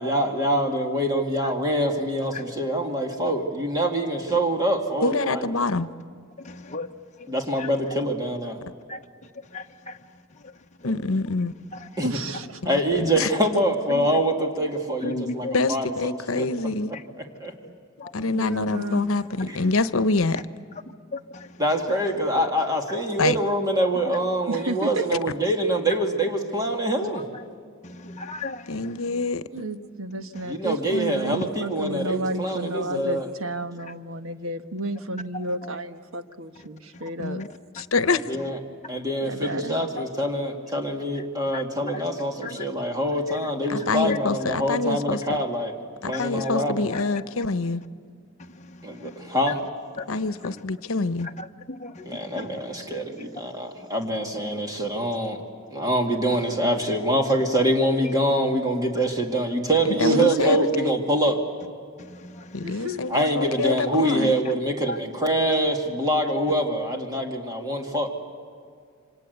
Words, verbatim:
Y'all, y'all that wait on me, y'all ran for me on some shit. I'm like, folk, you never even showed up, folk. Who that at the bottom? That's my brother Killer down there. Mm-mm-mm. Hey, E J, come up, bro. I don't want them thinking for you just like a lot. They crazy. I did not know that was gonna happen. And guess where we at? That's crazy, cause I I, I seen you like, in the room and that with um when you was and that was dating them. They was they was clowning him. Dang it. You know, Gay had hella people in there. They was clowning his uh. Town no more, nigga. If you ain't from New York, I ain't fucking with you. Straight up. Straight up. And then, and then fifty Shots was telling telling me uh telling us on some shit like whole time they was fighting on the whole time in the car like. I thought he was supposed to be uh killing you. Huh? I thought he was supposed to be killing you. Man, that man scared of you. Nah, I've been saying this shit. I don't. I don't be doing this app shit. Motherfuckers say they want me gone. We gonna get that shit done. You tell me you hood, man, we gonna pull up. I ain't give a damn who he had with him. It could have been Crash, Block, or whoever. I did not give not one fuck.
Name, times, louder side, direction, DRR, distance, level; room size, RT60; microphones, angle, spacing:
voice 1, 0.0-5.5 7.3-8.6 12.0-12.1 12.7-16.1 16.4-16.5 17.4-17.5 19.4-19.6 21.6-27.2 30.5-33.3 38.3-38.6 38.9-45.7 46.1-46.9 48.8-49.6 52.1-55.4 55.7-61.4 63.1-68.1, right 1 dB, 20° right, 2 dB, 2.3 m, -25 dB
voice 2, 5.0-5.9 10.8-11.5 12.6-13.3 15.5-16.9 18.1-20.4 23.2-23.4 28.7-29.7 37.2-37.5 37.7-38.3 43.7-45.2 46.0-47.8 50.1-51.3 60.0-60.9 62.5-64.3, left 3 dB, 80° left, 13 dB, 0.9 m, -26 dB
voice 3, 6.4-7.7 8.9-11.0 11.7-12.0 13.9-14.2 14.6-15.6 16.9-17.1 17.6-19.3 21.1-21.6 22.0-22.1 22.9-23.0 24.0-24.2 24.5-24.6 25.9-26.0 27.1-27.4 27.8-29.3 30.3-30.9 33.8-33.9 35.3-35.7 36.9-37.0 37.8-37.9 38.8-38.9 39.4-40.1 41.2-41.3 41.5-42.1 42.4-42.7 43.3-44.2 46.1-46.5 46.9-47.0 48.4-49.6 50.0-50.5 51.2-53.5 54.5-54.7 55.0-55.1 56.5-56.6 58.0-58.1 62.0-62.9 64.4-64.5 64.9-65.0, left 3 dB, 35° left, 3 dB, 1.0 m, -38 dB
voice 4, 12.0-12.6 18.3-19.1 24.5-25.0 29.5-37.4 39.2-39.9 59.9-60.6 62.6-63.0, right 2 dB, 80° right, 8 dB, 1.4 m, -31 dB
28.5 x 25.5 x 8.1 m, 2.2 s
head